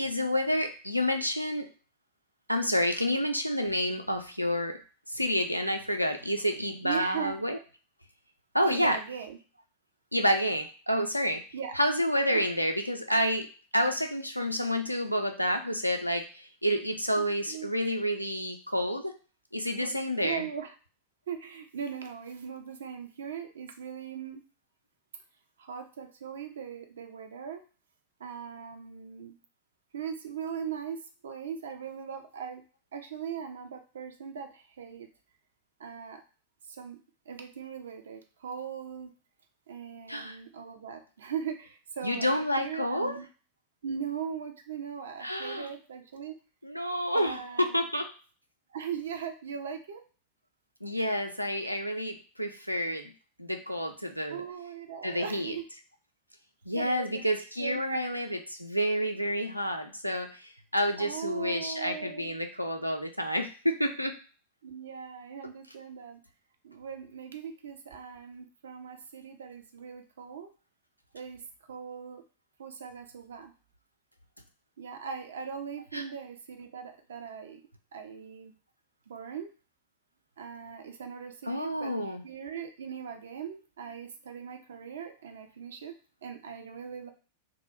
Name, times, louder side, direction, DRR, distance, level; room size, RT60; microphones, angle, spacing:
voice 1, 0.0-1.7 2.5-4.8 5.1-7.6 8.5-9.0 10.1-11.4 11.8-13.5 13.7-19.1 19.5-20.4 40.1-40.4 42.0-43.2 45.2-45.7 46.6-48.1 50.8-53.1 53.4-54.4 55.0-55.5 56.7-64.1 75.9-76.0 81.5-82.2, equal, 90° left, 4 dB, 0.3 m, -29 dB
voice 2, 6.8-7.4 8.6-9.4 11.5-11.8 12.3-12.4 17.2-17.7 19.8-20.7 21.3-24.4 25.6-27.6 28.2-29.4 29.9-32.6 32.9-35.1 35.8-36.2 36.6-37.0 37.3-39.1 39.7-42.3 42.6-43.3 43.8-46.4 47.1-47.8 48.7-50.1 54.3-55.7 56.7-57.2 57.6-58.0 61.0-62.4 64.6-66.2 66.6-70.5 71.1-72.2 72.6-73.5 74.8-77.6 77.9-78.5 79.1-79.5 80.4-87.1, right 7 dB, 65° right, 6 dB, 0.4 m, -39 dB
2.1 x 2.1 x 3.0 m, 0.37 s
figure-of-eight pair, 90°, 0 cm